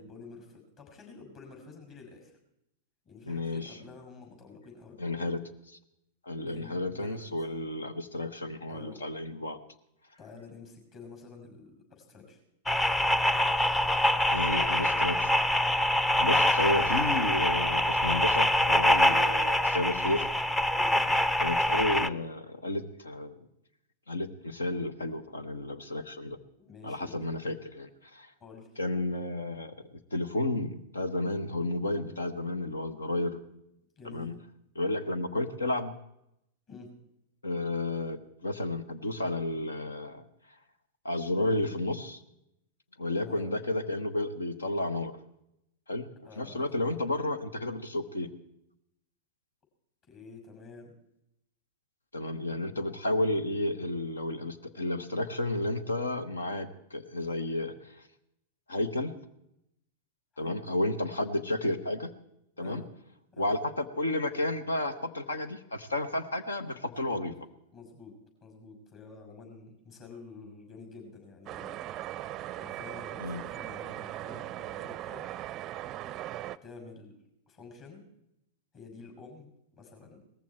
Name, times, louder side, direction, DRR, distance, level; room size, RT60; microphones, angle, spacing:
voice 1, 0.0-2.3 3.0-5.2 6.4-7.2 8.7-9.0 10.2-12.4 20.8-21.2 26.6-27.2 28.4-28.7 34.0-34.4 36.7-36.9 43.2-43.5 46.2-47.0 50.1-50.9 60.3-60.6 62.6-62.9 63.3-63.5 66.8-67.2 67.7-68.2 68.4-71.8 72.6-75.2 76.6-77.1 77.5-78.0 78.7-80.2, left 4 dB, 40° left, 3 dB, 6.0 m, -49 dB
voice 2, 3.3-3.8 5.0-5.4 5.7-5.8 6.3-9.6 14.3-15.3 16.2-20.3 21.4-23.3 24.1-26.4 26.8-28.3 28.8-29.7 30.1-33.4 34.0-34.3 34.8-35.9 37.4-40.3 41.0-42.2 43.0-45.2 45.9-46.1 46.4-48.3 52.1-57.7 58.7-59.1 60.4-62.1 62.6-62.8 63.4-67.3 73.2-73.4, left 2 dB, 80° left, 14 dB, 1.1 m, -32 dB
sound 1, 12.7-22.1, left 1 dB, 10° left, 0.6 m, -25 dB
sound 2, 71.5-76.6, right 13 dB, 35° right, 0.4 m, -39 dB
18.5 x 14.5 x 4.5 m, 0.82 s
figure-of-eight pair, 95°, 0 cm